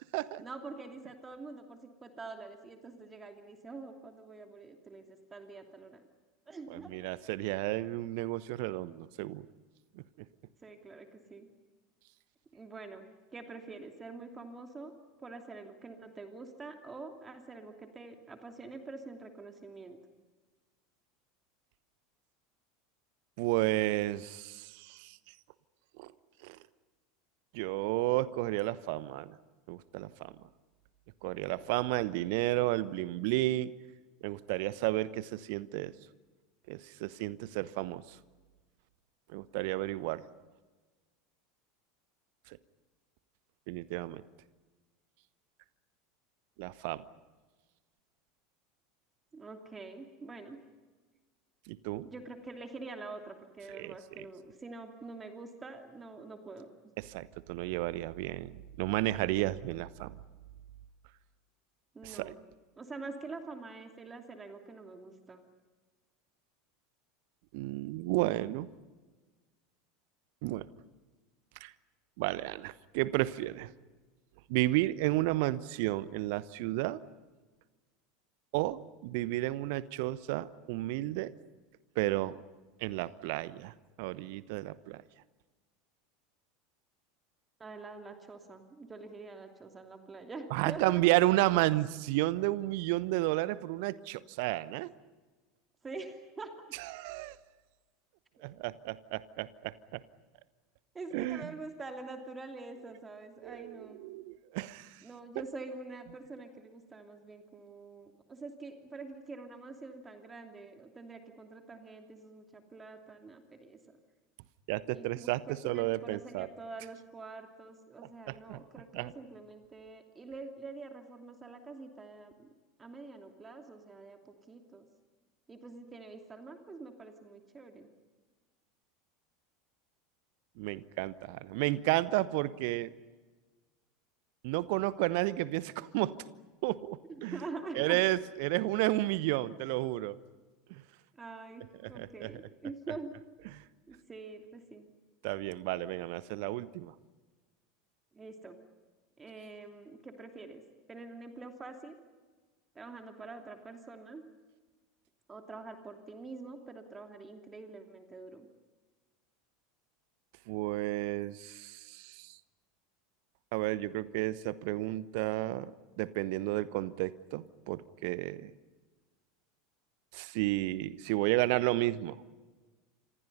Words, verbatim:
No, porque dice a todo el mundo por cincuenta dólares y entonces llega alguien y dice, oh, ¿cuándo voy a morir? Tú le dices, tal día, tal hora. Pues mira, sería un negocio redondo, seguro. Sí, claro que sí. Bueno, ¿qué prefieres? ¿Ser muy famoso por hacer algo que no te gusta o hacer algo que te apasione pero sin reconocimiento? Pues yo escogería la fama, Ana. Me gusta la fama. Escogería la fama, el dinero, el bling bling. Me gustaría saber qué se siente eso, qué se siente ser famoso. Me gustaría averiguarlo. Sí, definitivamente. La fama. Ok, bueno, ¿Y yo tú? creo que elegiría la otra porque de Sí, verdad que sí, no, sí. si no, no me gusta, no, no puedo. Exacto, tú no llevarías bien, no manejarías bien la fama. Exacto. No. O sea, más que la fama es el hacer algo que no me gusta. Mm, Bueno, bueno. Vale, Ana, ¿qué prefieres? ¿Vivir en una mansión en la ciudad o vivir en una choza humilde, pero en la playa, a orillita de la playa? La de la, la choza. Yo elegiría la choza en la playa. ¿Vas a cambiar una mansión de un millón de dólares por una choza, Ana? Sí. Es que no me gusta la naturaleza, ¿sabes? Ay, no. No, yo soy una persona que le gusta más bien como... O sea, es que para que quiera una mansión tan grande, tendría que contratar gente, eso es mucha plata, una pereza. Ya te Y estresaste busco solo quién de conocería pensar. todos los cuartos, o sea, no, creo que simplemente... Y le, le haría reformas a la casita a mediano plazo, o sea, de a poquitos. Y pues si tiene vista al mar, pues me parece muy chévere. Me encanta, Ana. Me encanta porque no conozco a nadie que piense como tú. Eres, eres una en un millón, te lo juro. Ay, ok. Sí, pues sí. Está bien, vale, venga, me haces la última. Listo. Em, ¿qué prefieres? ¿Tener un empleo fácil trabajando para otra persona o trabajar por ti mismo, pero trabajar increíblemente duro? Pues, a ver, yo creo que esa pregunta, dependiendo del contexto, porque si, si voy a ganar lo mismo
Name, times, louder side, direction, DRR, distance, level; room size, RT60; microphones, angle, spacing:
voice 1, 0.4-6.0 6.5-6.9 10.6-11.5 12.5-14.9 15.2-20.0 49.3-50.6 52.0-56.7 61.9-62.4 62.8-65.4 87.6-91.0 95.8-96.5 100.9-104.0 105.0-114.0 114.9-122.5 122.8-124.9 125.5-127.9 137.1-138.0 141.2-143.1 143.9-144.9 148.1-148.6 149.2-150.6 150.9-152.0 152.7-154.2 155.3-158.5, right 3 dB, 20° right, 5 dB, 2.9 m, -46 dB
voice 2, 6.7-9.4 9.9-10.0 23.4-25.2 26.0-26.1 26.4-26.6 27.5-29.4 29.7-30.3 31.2-33.7 34.2-35.9 36.7-38.2 39.3-40.3 43.7-44.2 46.6-47.0 51.7-52.1 53.7-53.9 57.0-60.2 62.0-62.4 67.5-68.7 70.4-70.6 71.6-71.7 72.2-73.7 74.5-77.0 78.5-81.3 82.0-82.4 82.8-85.0 90.5-94.9 96.7-97.4 98.4-100.0 101.1-101.5 103.4-105.0 114.7-116.5 118.3-118.6 118.9-119.1 130.6-132.9 134.4-136.2 136.6-137.4 137.7-140.2 140.7-140.8 141.8-142.3 143.5-143.6 145.2-146.9 160.5-162.4 163.5-165.7 166.0-168.5 170.1-172.2, right 18 dB, 55° right, 18 dB, 1.0 m, -32 dB
30.0 x 26.5 x 5.6 m, 1.3 s
figure-of-eight pair, 75°, 0 cm